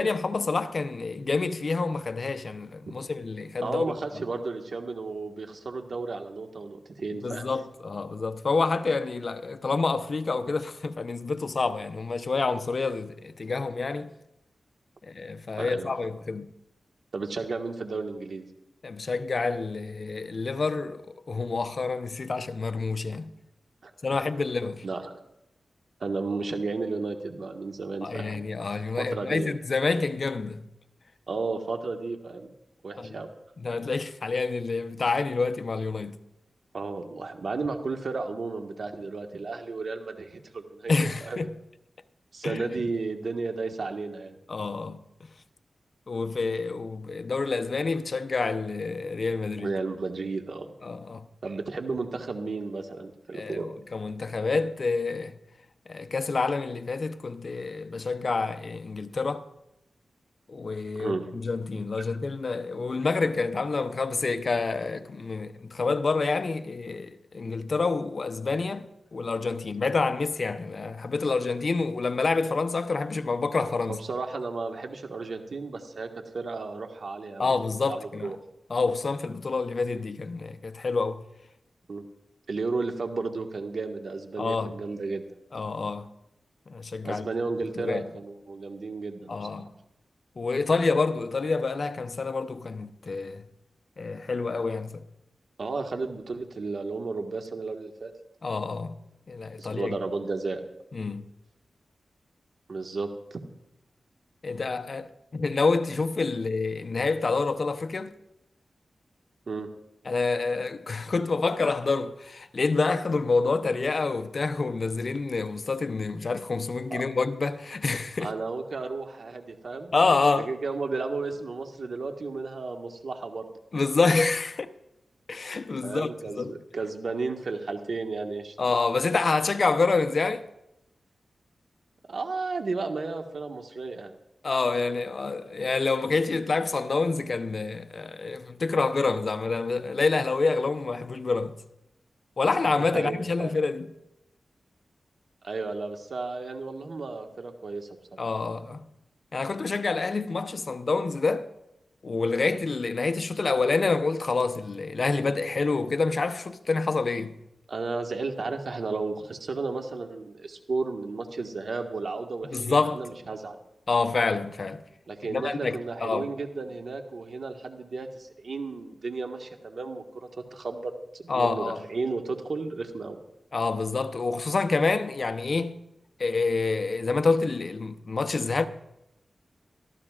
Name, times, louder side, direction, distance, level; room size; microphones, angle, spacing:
voice 1, 0.0-3.9 7.2-14.1 15.0-16.5 18.8-21.0 21.3-23.3 24.0-24.8 28.0-30.7 33.0-33.1 33.6-36.2 40.9-41.5 42.4-42.6 44.5-45.0 46.1-49.7 50.8-51.3 53.3-55.3 55.9-59.5 60.5-74.0 77.4-78.3 78.7-81.2 84.4-84.7 85.5-86.1 86.7-87.3 87.8-88.1 89.3-89.7 90.4-93.5 94.0-95.0 98.4-99.0 99.3-100.0 100.9-101.3 104.4-108.1 110.1-118.3 119.9-120.5 123.7-124.7 125.3-126.5 128.6-130.4 134.4-141.5 142.4-143.9 148.2-148.9 149.3-151.5 152.0-157.3 162.5-163.0 163.9-164.8 165.3-166.3 171.3-171.8 173.5-175.8 176.2-178.7, left 4 dB, 60° left, 0.8 m, -27 dB
voice 2, 3.6-7.5 15.6-15.9 17.1-18.5 23.8-24.2 24.8-25.1 26.0-28.4 29.0-29.6 31.3-32.5 32.8-33.3 36.7-40.9 41.2-41.4 42.3-44.4 49.6-50.7 51.4-53.7 61.0-61.2 61.9-62.0 73.9-76.1 76.3-77.5 77.8-78.4 81.9-82.0 82.5-85.2 87.0-89.5 95.6-98.1 99.6-100.6 102.7-103.4 109.5-109.7 116.9-117.0 118.2-119.9 120.4-123.4 125.8-128.6 132.1-134.1 142.8-143.5 145.4-148.3 157.7-163.6 165.1-173.2, right 3 dB, 70° right, 1.6 m, -33 dB
23.5 x 14.0 x 2.5 m
cardioid pair, 50°, 0 cm